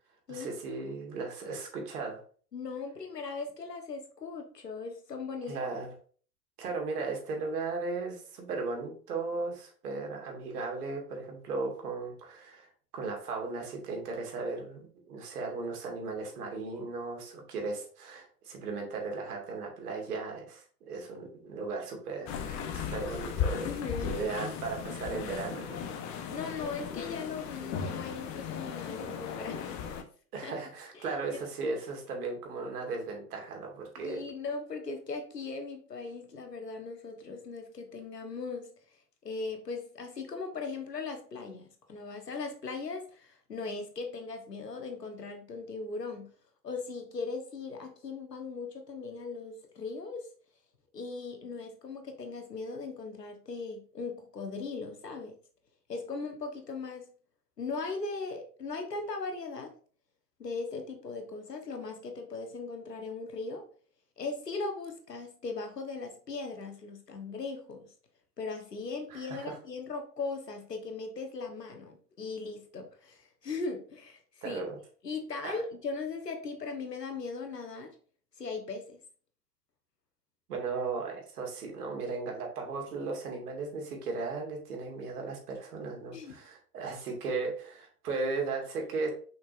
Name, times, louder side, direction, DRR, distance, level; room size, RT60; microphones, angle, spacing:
voice 1, 0.3-2.2 5.5-5.9 6.6-12.7 12.9-23.7 24.0-25.8 30.3-34.2 69.1-69.6 74.4-74.8 75.4-75.6 80.5-89.1, right 4 dB, 70° right, 1 dB, 2.3 m, -36 dB
voice 2, 2.5-5.7 23.6-24.6 26.3-29.9 30.4-30.6 34.0-38.7 39.2-46.3 46.6-50.3 50.9-55.4 55.9-57.0 57.6-59.7 60.4-63.6 64.2-67.9 68.4-74.6 75.0-77.9 78.4-79.0 86.1-86.4, left 4 dB, 85° left, 4 dB, 1.3 m, -38 dB
sound 1, 22.3-30.0, left 7 dB, 35° left, 1.0 m, -36 dB
6.3 x 5.8 x 2.6 m, 0.44 s
figure-of-eight pair, 85°, 47 cm